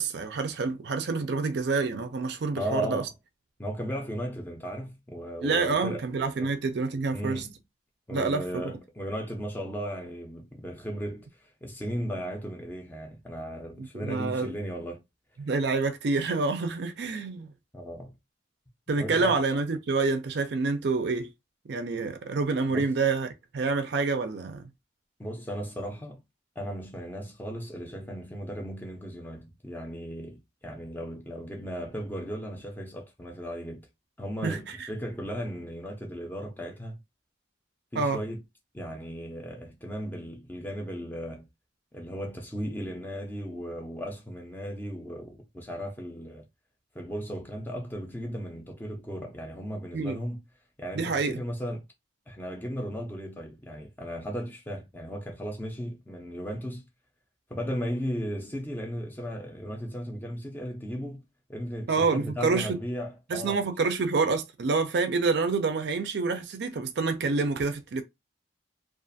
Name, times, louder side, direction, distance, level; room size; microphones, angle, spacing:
voice 1, 0.0-3.0 5.4-7.5 8.1-8.7 13.8-14.5 15.4-17.5 18.9-21.3 21.7-24.7 34.4-34.9 38.0-38.2 49.9-50.2 50.9-51.4 61.9-62.8 63.3-68.0, right 4 dB, 55° right, 0.4 m, -27 dB
voice 2, 2.6-3.1 3.6-6.0 6.4-6.6 7.1-7.5 8.1-15.0 17.7-18.2 19.0-19.4 22.7-22.9 25.2-26.2 26.6-33.9 34.2-37.0 37.9-38.4 38.7-41.5 41.9-46.4 46.9-50.4 50.8-51.8 52.3-56.9 57.5-61.2 61.5-63.6, equal, 10° left, 0.5 m, -36 dB
2.4 x 2.4 x 2.5 m
head